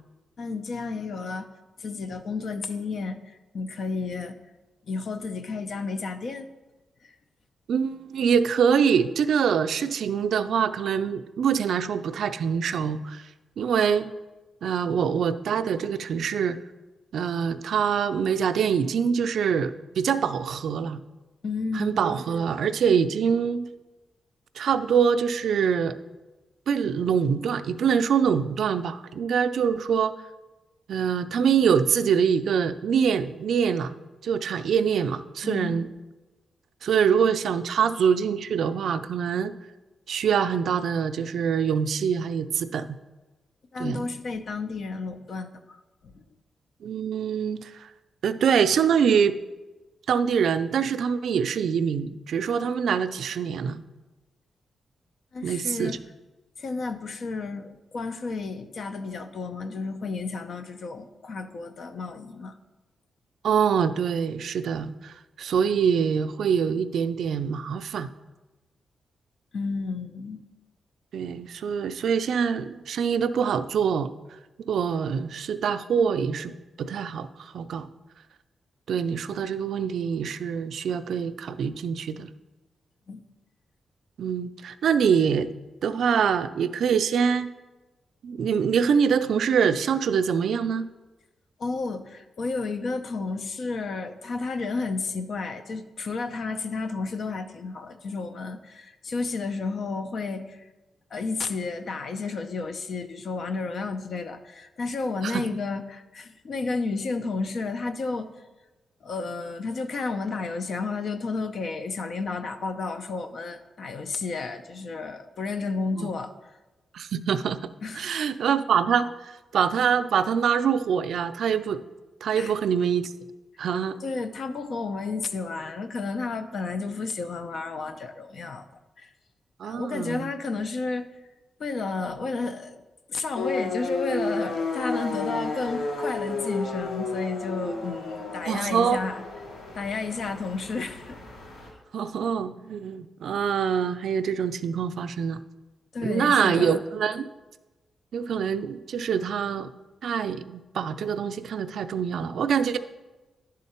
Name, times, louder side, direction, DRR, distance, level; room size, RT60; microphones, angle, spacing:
voice 1, 0.4-1.5 1.8-4.4 4.8-6.5 7.0-7.1 21.4-22.1 35.4-35.9 43.7-45.8 46.1-46.2 55.3-56.0 56.6-62.6 69.5-70.4 83.1-83.2 91.6-100.7 101.1-108.3 109.0-116.3 117.8-118.3 122.3-122.5 124.0-128.6 129.0-129.1 129.6-131.0 131.6-132.8 133.1-139.2 139.7-141.2 145.9-146.8, left 4 dB, 55° left, 8 dB, 0.5 m, -32 dB
voice 2, 7.7-13.3 13.6-14.1 14.6-16.6 17.1-21.0 21.7-23.7 24.6-26.0 26.7-30.2 30.9-34.0 34.2-35.9 36.8-39.5 40.1-42.9 43.8-44.1 46.8-47.9 48.2-49.4 50.1-53.8 55.4-56.0 63.4-68.1 71.1-74.1 74.6-76.5 76.8-77.9 78.9-82.3 84.2-85.5 85.8-87.5 88.2-90.9 105.2-105.4 116.0-116.1 116.9-117.6 117.9-119.1 119.5-121.8 122.2-123.1 123.6-124.0 129.6-130.3 138.5-139.0 141.9-145.4 146.0-147.3 148.1-149.7 150.0-152.8, right 7 dB, 75° right, 12 dB, 0.3 m, -24 dB
sound 1, 133.3-141.7, left 3 dB, 80° left, 1.4 m, -32 dB
10.5 x 3.7 x 4.3 m, 1.1 s
wide cardioid pair, 135°, 0 cm